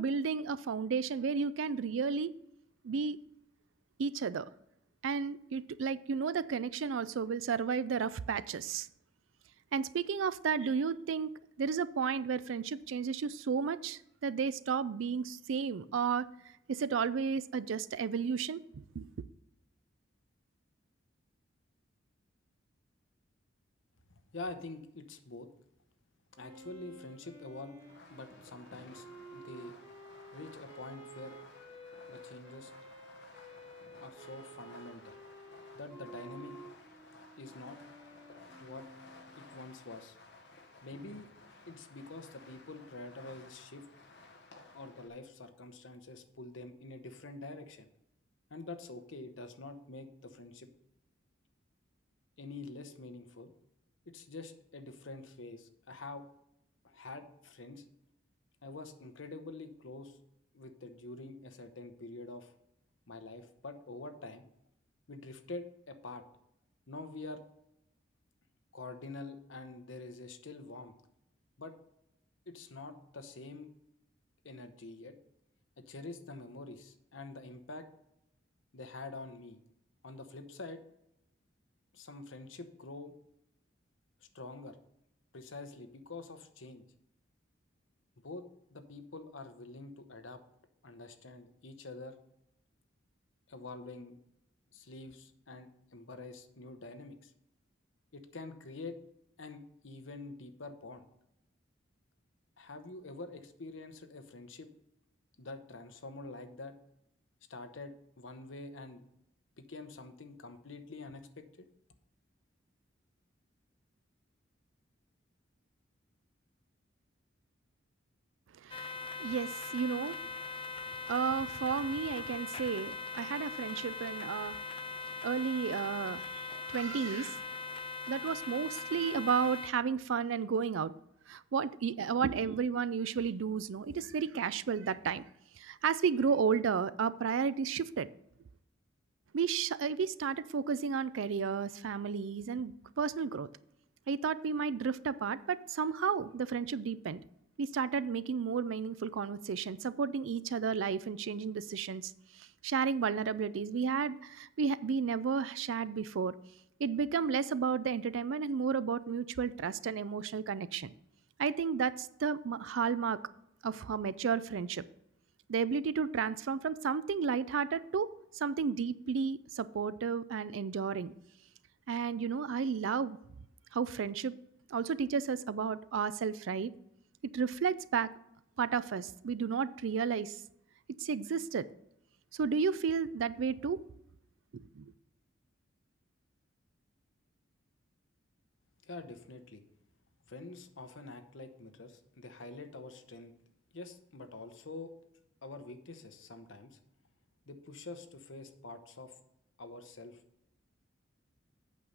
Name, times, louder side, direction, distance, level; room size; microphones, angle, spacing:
voice 1, 0.0-2.3 2.8-3.2 4.0-4.5 5.0-8.9 9.7-11.3 11.6-16.3 16.7-19.1 118.6-120.2 121.1-124.6 125.2-127.4 128.1-130.9 131.3-135.2 135.6-138.1 139.3-143.5 144.1-147.2 147.6-156.3 156.8-160.9 161.4-163.2 163.6-164.8 165.5-171.1 171.9-173.2 173.7-174.3 174.7-176.7 177.3-178.1 178.6-180.4 181.0-181.7 182.3-183.8 184.5-184.9, right 6 dB, 85° right, 0.4 m, -32 dB
voice 2, 24.3-25.5 26.4-27.8 28.1-29.1 29.3-29.8 30.3-31.4 32.1-32.7 34.0-35.2 35.7-36.6 37.4-37.8 38.6-38.9 39.4-40.2 40.8-41.3 41.7-43.9 44.7-47.9 48.5-50.7 52.4-53.5 54.1-56.2 56.8-57.8 58.6-60.2 60.5-62.5 63.1-64.4 65.1-66.2 66.9-67.4 68.7-70.9 71.6-71.8 72.5-73.7 74.4-75.2 75.8-77.9 78.7-79.6 80.0-80.8 81.9-83.1 84.3-84.8 85.3-86.8 88.2-90.4 90.8-92.2 93.5-94.2 94.7-97.3 98.1-99.0 99.4-101.0 102.6-104.7 105.4-106.7 107.5-109.0 109.6-111.5 188.8-189.6 190.3-193.3 193.7-194.9 195.4-196.8 197.5-199.1 199.6-200.2, left 3 dB, 80° left, 0.9 m, -46 dB
Wind instrument woodwind instrument, 26.3-39.8, right 1 dB, 10° right, 2.5 m, -52 dB
Fireworks, 27.8-45.1, left 2 dB, 65° left, 1.2 m, -56 dB
sound 1, 118.7-129.7, left 4 dB, 30° left, 0.5 m, -41 dB
8.4 x 5.5 x 6.5 m
head